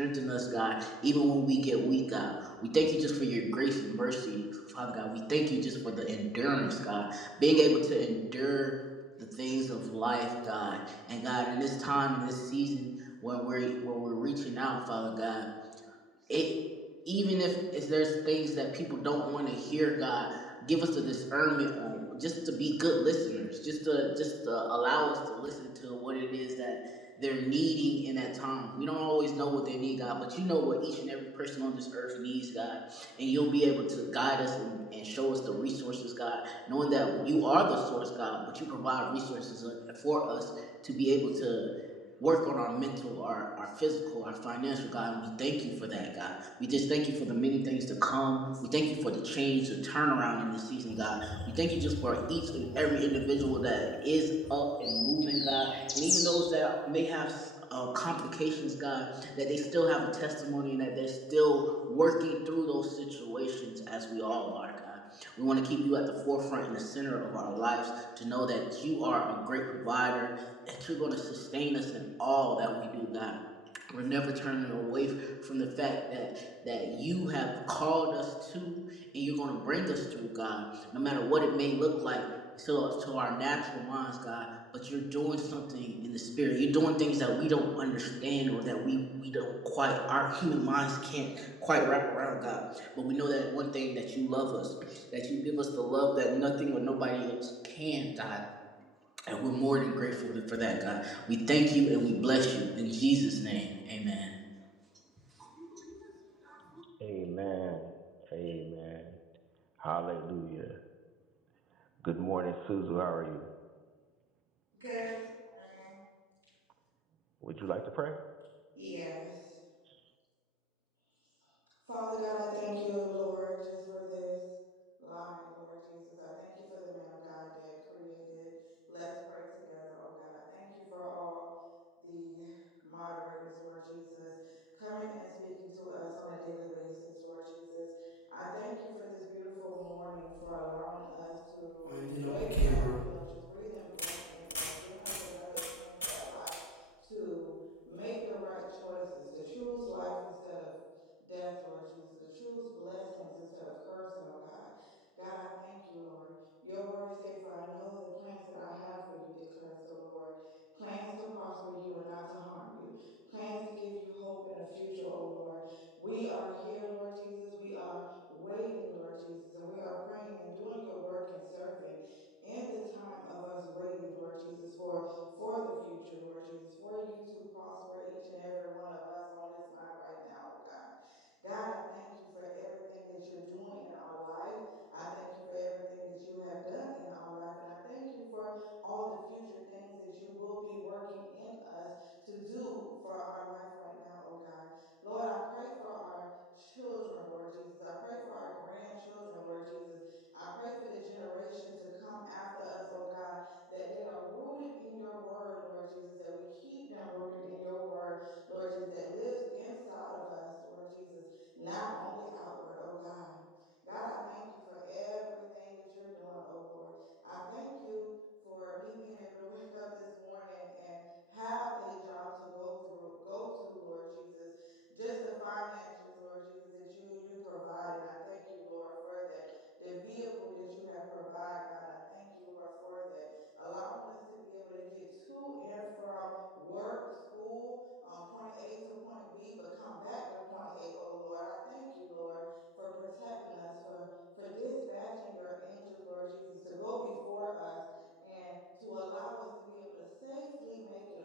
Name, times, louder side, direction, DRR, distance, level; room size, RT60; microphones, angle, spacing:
voice 1, 0.0-8.7 9.2-15.5 15.8-16.0 16.3-16.5 17.1-39.8 40.0-41.7 42.2-48.4 48.7-73.3 73.9-84.5 84.8-98.4 99.3-104.3 105.4-106.1 106.4-106.8, right 2 dB, 25° right, 1 dB, 1.7 m, -32 dB
sound 1, 50.9-56.5, left 3 dB, 30° left, 1.2 m, -36 dB
voice 2, 107.0-107.9 108.2-109.2 109.8-110.8 112.0-113.5 117.4-118.2, right 7 dB, 45° right, 9 dB, 0.5 m, -37 dB
voice 3, 114.7-115.2 115.5-116.0 118.8-119.6 121.4-121.5 121.8-124.4 125.0-128.5 128.9-131.4 132.0-141.9 142.2-147.5 147.9-150.7 151.3-156.3 156.6-196.2 196.5-218.0 218.4-221.0 221.3-236.3 236.5-237.7 238.0-244.0 244.3-251.2, equal, 80° right, -10 dB, 2.5 m, -44 dB
sound 2, 140.1-140.4 141.8-143.1 143.6-143.7 144.0-144.1 144.4-144.7 145.1-145.2 145.6-145.7 146.0-146.2 146.5-146.6 149.7-149.8, right 1 dB, 85° left, 1.7 m, -33 dB
11.0 x 9.1 x 2.7 m, 1.5 s
figure-of-eight pair, 70°, 0 cm